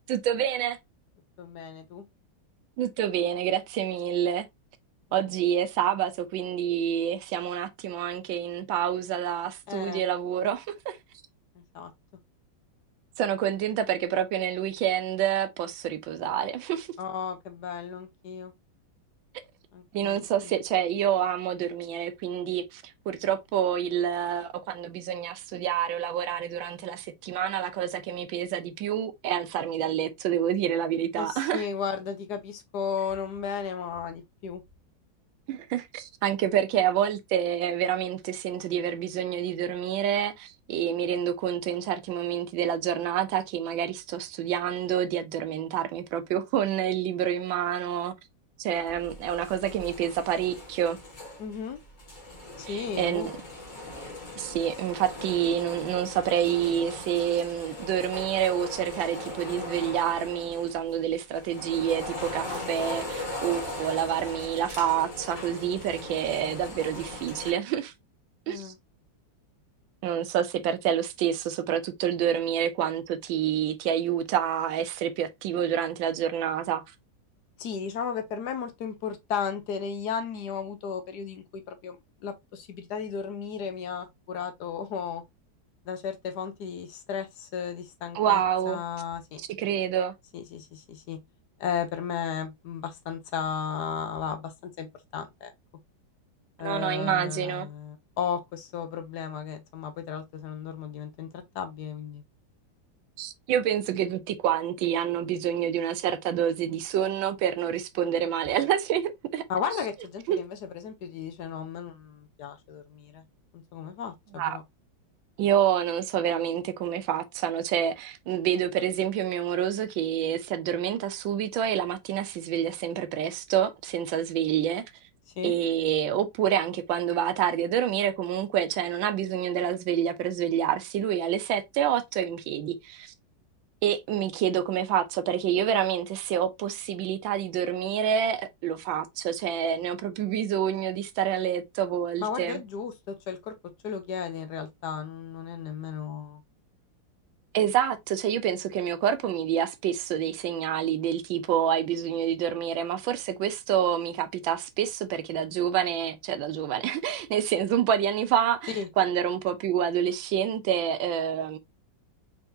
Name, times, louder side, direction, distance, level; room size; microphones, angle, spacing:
voice 1, 0.1-0.8 2.8-4.5 5.1-11.0 13.2-16.9 19.9-31.7 35.5-48.1 48.6-51.0 52.7-53.3 54.4-67.9 68.5-68.7 70.0-76.8 88.1-88.8 89.4-90.1 96.6-97.7 103.2-109.4 110.3-110.4 114.4-114.6 115.4-124.8 125.4-133.1 133.8-142.6 147.5-161.6, right 10 dB, 80° right, 1.4 m, -27 dB
voice 2, 1.4-2.0 9.7-10.0 11.6-11.9 17.0-18.5 19.7-20.6 31.2-34.6 51.4-51.8 52.6-53.3 68.5-68.8 77.6-85.2 85.9-89.4 90.3-91.2 91.6-94.9 95.1-95.5 96.6-102.2 109.5-113.2 113.5-114.6 125.4-125.5 142.2-143.5 143.8-146.4 158.7-158.9, left 7 dB, 65° left, 1.1 m, -34 dB
sound 1, 48.7-67.5, left 1 dB, 30° left, 1.2 m, -39 dB
4.5 x 3.6 x 2.6 m
omnidirectional pair, 2.2 m